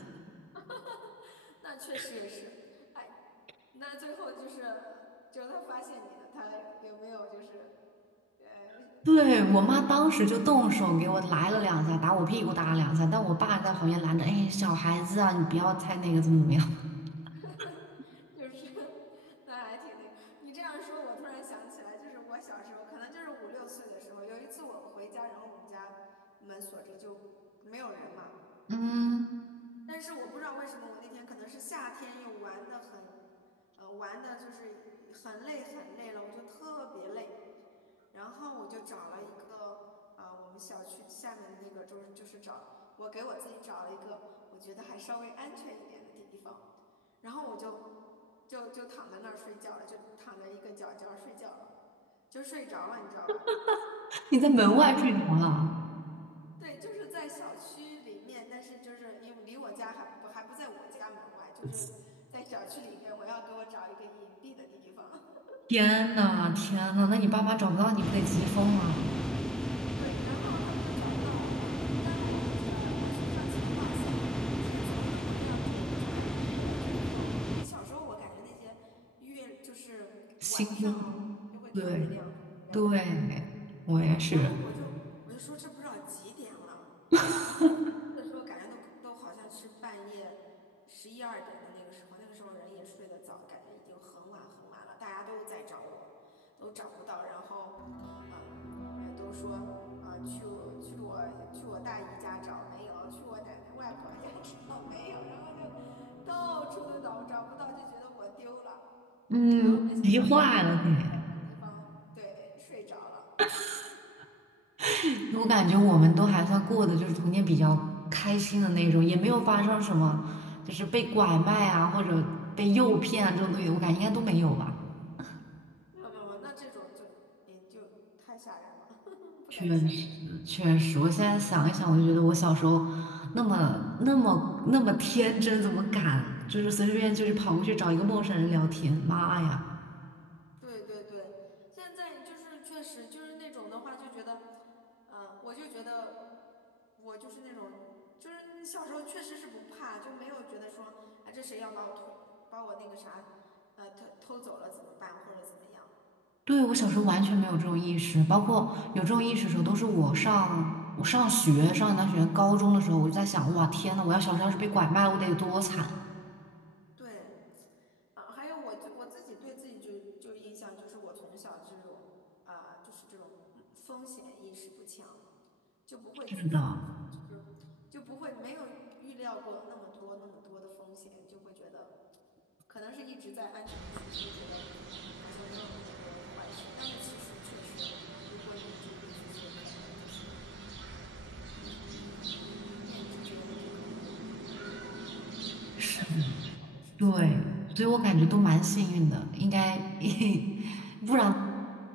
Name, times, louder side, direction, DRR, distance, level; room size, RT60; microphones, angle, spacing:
voice 1, 0.5-3.2 3.7-5.0 5.3-7.7 8.4-9.0 9.6-9.7 10.4-10.5 17.3-25.9 26.4-27.2 27.6-28.3 29.9-33.2 33.8-37.3 38.1-39.8 40.2-42.6 43.0-46.6 47.2-47.8 48.5-51.7 52.3-53.4 54.9-55.2 56.6-65.6 70.0-74.2 74.6-78.9 79.2-80.2 80.4-81.2 81.5-82.3 82.6-82.8 84.3-85.0 85.3-86.8 87.4-87.8 88.1-90.4 90.9-96.1 96.3-97.8 98.3-98.6 99.0-99.7 100.0-108.8 109.6-111.9 112.1-113.3 113.9-114.0 125.9-127.1 127.5-127.9 128.2-129.9 140.6-141.3 141.7-144.4 145.1-146.1 147.0-147.9 148.2-152.1 152.5-153.3 153.8-155.9 167.0-167.4 168.2-172.1 172.5-175.2 175.9-176.8 177.1-177.5 177.9-181.9 182.7-184.6 185.2-187.9 188.3-190.4 191.6-194.4 195.8-196.9 197.4-197.6, left 2 dB, 75° left, 2 dB, 3.2 m, -45 dB
voice 2, 9.0-16.7 28.7-29.3 53.5-53.8 54.1-55.7 61.6-61.7 65.7-69.1 80.4-81.0 81.7-82.1 82.7-83.4 83.9-84.5 87.1-87.8 109.3-111.1 113.4-113.9 114.8-122.3 122.6-124.7 125.2-125.4 129.6-139.6 156.5-165.9 176.4-176.8 195.8-196.3 197.0-197.5 197.8-201.3, right 1 dB, 30° right, 8 dB, 1.3 m, -26 dB
sound 1, 68.0-77.6, equal, 5° left, 0.6 m, -33 dB
sound 2, 97.8-107.8, equal, 30° left, 2.5 m, -48 dB
sound 3, 183.7-196.6, right 3 dB, 60° right, 1.6 m, -43 dB
25.5 x 20.5 x 9.6 m, 2.6 s
head